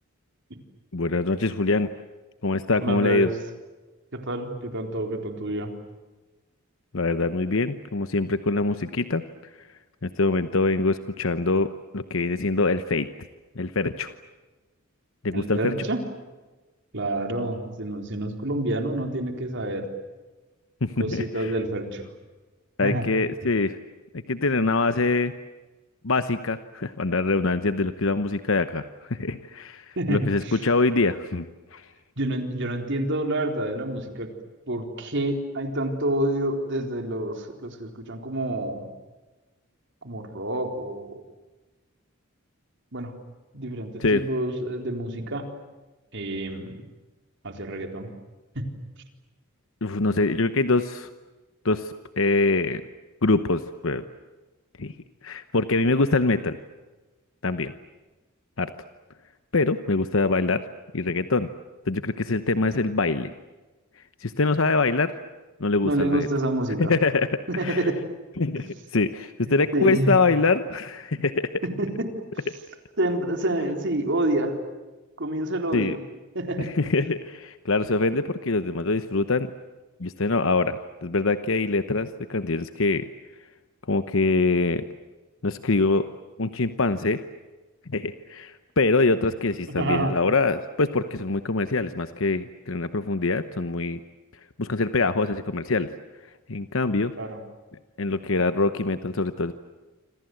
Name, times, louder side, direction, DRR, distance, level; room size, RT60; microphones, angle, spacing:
voice 1, 0.9-1.9 2.4-3.3 6.9-9.2 9.6-9.7 10.0-13.1 13.6-14.1 15.2-15.7 20.8-21.5 22.8-23.8 24.3-25.3 26.0-31.9 44.0-44.2 49.8-51.1 51.6-52.8 53.2-54.0 54.8-54.9 55.2-56.6 57.4-57.7 58.6-58.7 59.5-60.7 60.9-61.5 61.9-63.3 64.2-65.1 65.6-66.3 66.8-67.9 68.4-71.5 75.7-76.0 76.6-79.5 80.0-83.1 83.9-84.8 85.4-86.1 86.4-87.2 87.9-94.0 94.6-95.9 96.5-97.1 98.0-99.5, left 3 dB, 65° left, 11 dB, 1.0 m, -24 dB
voice 2, 2.8-3.3 4.1-5.7 15.3-16.0 16.9-19.9 21.0-22.1 22.8-23.1 30.0-30.2 30.4-30.6 32.2-34.3 34.7-38.9 40.0-41.2 42.9-43.1 43.5-45.4 46.1-46.8 47.4-48.1 65.8-66.9 67.5-68.0 69.4-70.3 71.6-72.1 73.0-74.5 75.2-76.0 76.3-76.7 89.8-90.1 97.1-97.4, right 1 dB, 60° right, 5 dB, 4.0 m, -28 dB
27.5 x 27.0 x 7.9 m, 1.2 s
head